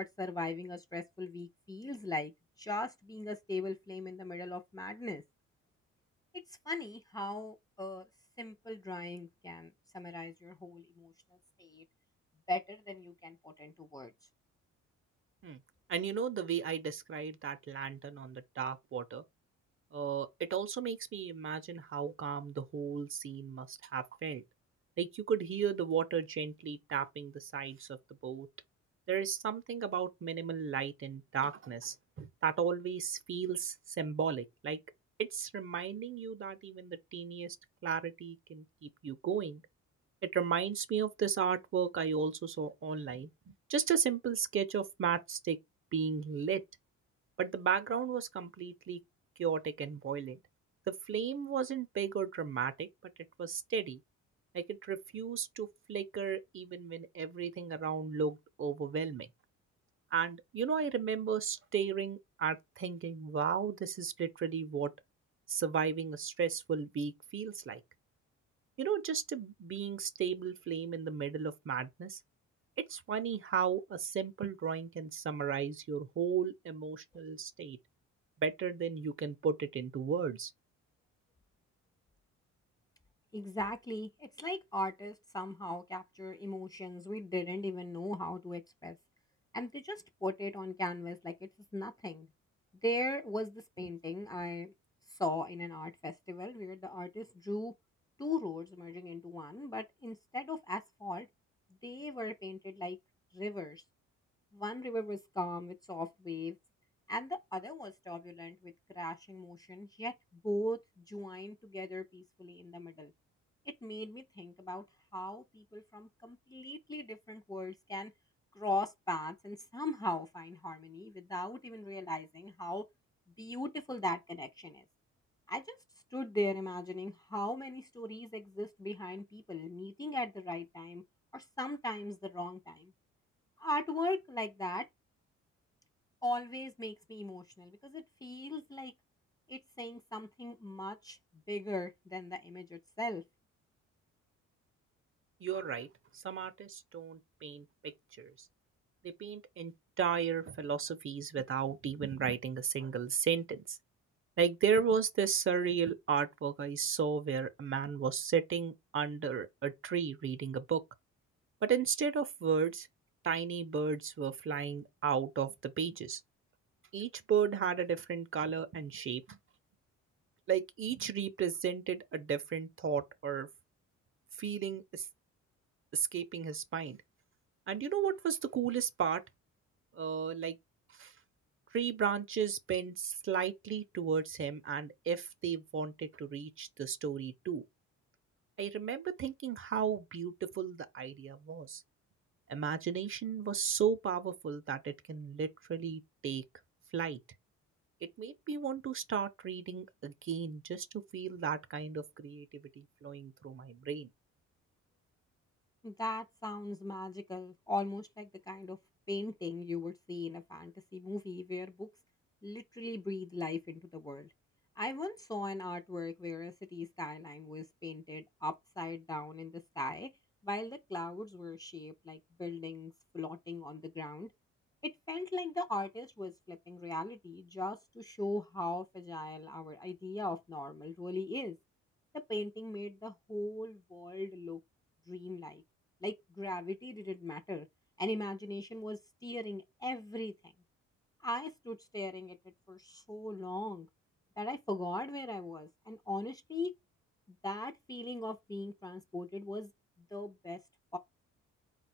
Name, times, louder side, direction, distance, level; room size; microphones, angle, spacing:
voice 1, 0.0-2.3 2.6-5.2 6.5-8.1 8.4-11.1 11.6-11.8 12.5-14.1 83.3-89.0 89.5-92.3 92.8-94.7 95.1-97.7 98.2-101.3 101.8-103.0 103.3-103.8 104.5-106.6 107.1-113.1 113.7-114.8 115.1-118.1 118.5-122.9 123.4-124.8 125.5-125.8 126.1-131.0 131.3-132.9 133.6-134.9 136.2-138.9 139.5-143.2 205.8-208.8 209.1-211.9 212.4-214.3 214.8-220.1 220.4-224.3 224.8-231.6 232.1-234.6 235.1-235.6 236.0-237.7 238.0-240.5 241.2-242.4 242.7-243.9 244.4-246.7 247.3-249.7 250.1-250.6 250.9-251.0, left 1 dB, 15° left, 0.5 m, -39 dB
voice 2, 15.9-19.2 19.9-24.4 25.0-28.0 28.2-28.5 29.1-34.8 35.2-37.6 37.8-39.6 40.2-43.3 43.7-45.6 45.9-46.6 47.4-49.0 49.4-50.4 51.1-52.9 53.4-54.0 54.5-59.3 60.1-64.9 65.5-67.8 68.8-72.2 72.9-77.8 78.4-80.5 145.4-145.9 146.1-148.3 149.0-153.8 154.4-160.8 161.6-162.9 163.2-166.2 166.9-169.4 170.5-173.5 174.4-175.1 175.9-177.0 177.7-179.2 179.9-180.6 181.0-181.1 181.7-187.6 188.6-191.8 192.5-196.4 196.9-197.2 198.0-200.9 201.1-204.1, right 7 dB, 45° right, 0.6 m, -34 dB
4.2 x 2.3 x 4.2 m
cardioid pair, 90°, 30 cm